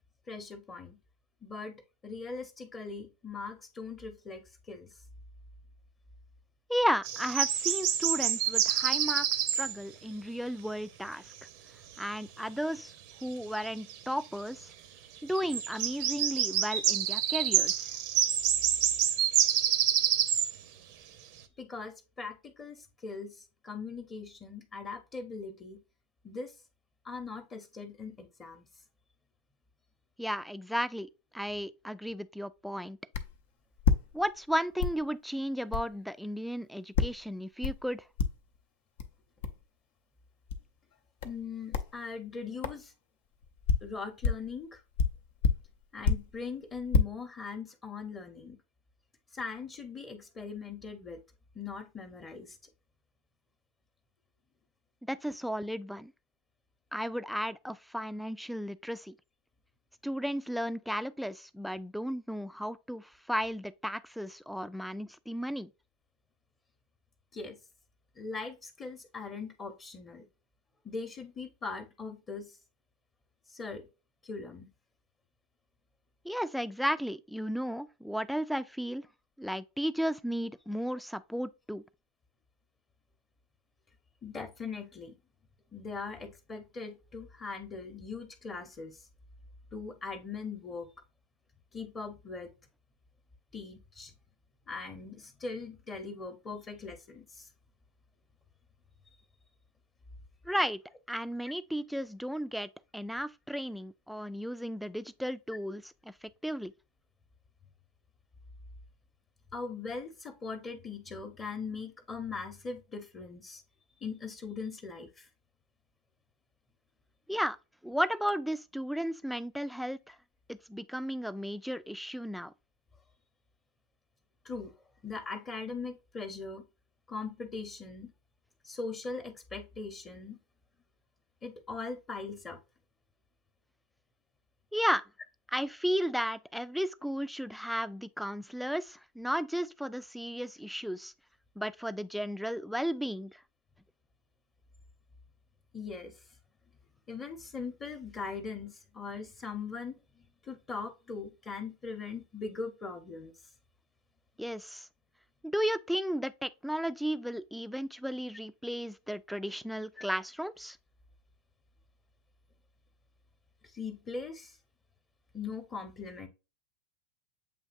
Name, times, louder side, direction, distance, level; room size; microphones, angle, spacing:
voice 1, 0.3-1.0 1.4-4.9 21.6-25.8 26.2-26.5 27.0-28.7 41.2-42.9 43.8-44.8 45.9-48.6 49.3-51.2 51.5-52.6 67.3-67.6 68.2-70.2 70.8-72.5 73.5-73.9 74.2-74.7 84.2-85.2 85.7-89.0 89.7-90.9 91.7-92.5 93.5-94.1 94.7-97.5 109.5-113.6 114.0-115.3 124.4-124.7 125.0-126.6 127.1-128.1 128.6-130.4 131.4-132.6 145.7-146.1 147.1-150.0 150.4-153.3 160.0-160.1 163.7-164.6 165.3-166.3, left 4 dB, 25° left, 0.8 m, -40 dB
voice 2, 6.7-9.3 9.5-11.2 12.0-12.9 13.2-14.7 15.2-17.9 30.2-33.0 34.1-38.0 55.0-56.1 56.9-59.1 60.0-65.7 76.2-79.1 79.4-81.8 100.5-100.8 101.1-106.1 106.4-106.7 117.3-117.6 117.8-120.2 120.5-122.5 134.7-135.1 135.5-141.1 141.6-143.4 154.4-154.9 155.4-160.8, equal, ahead, 0.3 m, -34 dB
sound 1, 7.0-9.8 13.6-13.7 13.9-14.0 15.4-20.5, right 10 dB, 60° right, 0.6 m, -27 dB
sound 2, 33.1-33.4 33.8-34.5 34.8-35.0 35.7-35.9 36.9-37.2 37.6-37.9 38.2-38.6 39.0-39.1 39.4-39.6 40.5-40.7 41.2-41.4 41.7-42.0 42.6-42.8 43.4-44.5 44.9-46.4 46.7-47.0, left 5 dB, 70° left, 0.5 m, -28 dB
7.5 x 2.8 x 2.5 m
hypercardioid pair, 100°, 0 cm